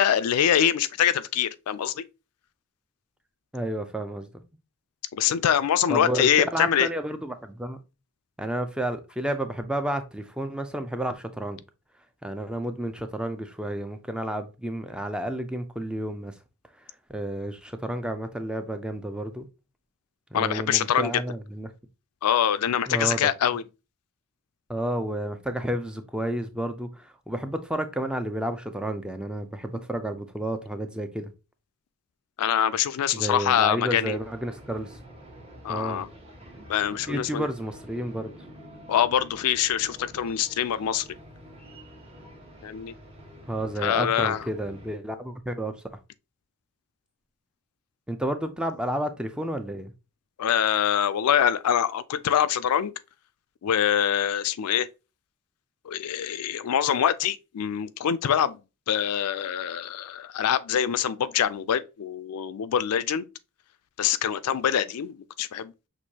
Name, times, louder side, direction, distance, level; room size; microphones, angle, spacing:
voice 1, 0.0-2.0 5.1-6.9 20.3-21.1 22.2-23.6 32.4-34.2 35.6-36.1 36.7-37.5 38.9-41.1 42.6-42.9 43.8-44.4 50.4-52.9 53.6-54.9 55.9-58.6 58.9-63.3 64.0-65.7, left 9 dB, 90° left, 0.4 m, -24 dB
voice 2, 3.5-4.3 5.9-7.8 8.4-11.6 12.2-16.3 17.1-19.5 20.3-21.7 22.9-23.3 24.7-31.3 33.1-35.0 35.7-36.0 37.1-38.3 43.5-45.8 48.1-49.9, right 1 dB, 5° right, 0.4 m, -31 dB
sound 1, 34.1-45.0, equal, 25° right, 1.2 m, -47 dB
6.1 x 2.6 x 2.8 m
head